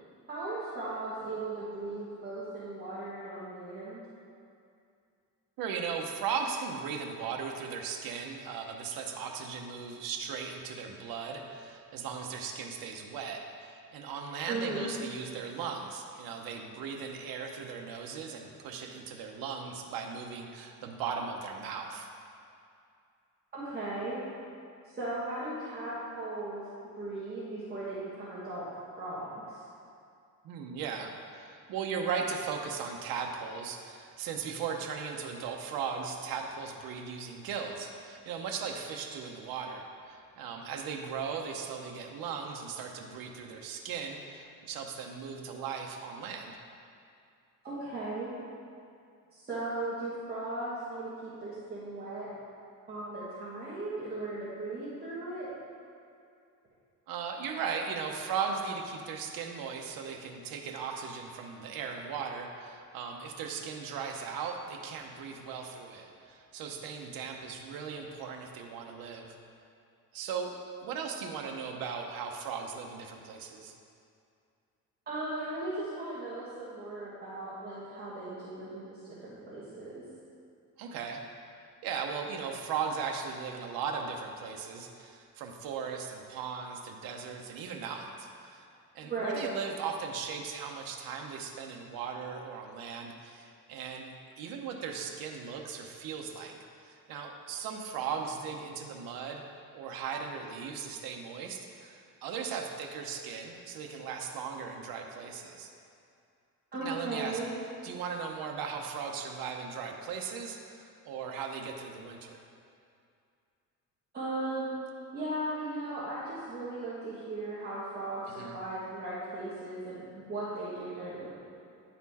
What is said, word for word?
How are frogs able to breathe both in water and on land? Sure, you know, frogs can breathe in water through their skin. Uh, this lets oxygen move straight into their blood as long as their skin stays wet. And on land, they Mm-hmm. mostly use their lungs. You know, they breathe in air through their noses and push it into their lungs by moving the bottom of their mouth. Okay. So how do tadpoles breathe before they become adult frogs? Hmm, yeah. Well, you're right to focus on tadpoles, since before turning into adult frogs, tadpoles breathe using gills, you know, much like fish do in the water. Um, as they grow, they slowly get lungs and start to breathe through their skin, which helps them move to life on land. Okay. So do frogs need to keep their skin wet all the time in order to breathe through it? Uh, you're right, you know, frogs need to keep their skin moist so they can take in oxygen from the air and water. Um, if their skin dries out, they can't breathe well through it. So staying damp is really important if they want to live. So, what else do you want to know about how frogs live in different places? Um, I really just want to know some more about like how they do live in these different places. Okay. Yeah, well, you know, frogs actually live in a lot of different places, from forests and ponds to deserts and even mountains. And where they Right. live often shapes how much time they spend in water or on land, and even what their skin looks or feels like. Now, some frogs dig into the mud or hide under leaves to stay moist. Others have thicker skin so they can last longer in dry places. Now, let me ask, Okay. do you want to know more about how frogs survive in dry places or how they get through the winter? Um, yeah, you know, I just really like to hear how frogs Mhm. survive in dry places and what they do during the winter.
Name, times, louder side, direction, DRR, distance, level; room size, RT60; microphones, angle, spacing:
voice 1, 0.3-4.0 14.5-14.9 23.5-24.2 24.9-26.6 26.9-28.7 29.0-29.6 47.6-48.3 49.3-52.3 52.9-55.5 75.1-80.0 89.0-89.5 106.7-107.5 114.1-114.7 115.1-121.3, right 2 dB, 25° right, -10 dB, 1.4 m, -37 dB
voice 2, 5.6-22.1 30.4-46.6 57.1-69.4 70.1-70.5 70.8-73.7 80.8-81.2 81.8-88.7 88.9-94.1 94.4-96.5 96.8-99.4 99.7-105.7 106.8-107.4 107.8-112.4 118.3-118.6, right 6 dB, 80° right, 2 dB, 0.8 m, -37 dB
10.0 x 4.3 x 4.1 m, 2.4 s
cardioid pair, 145°, 35 cm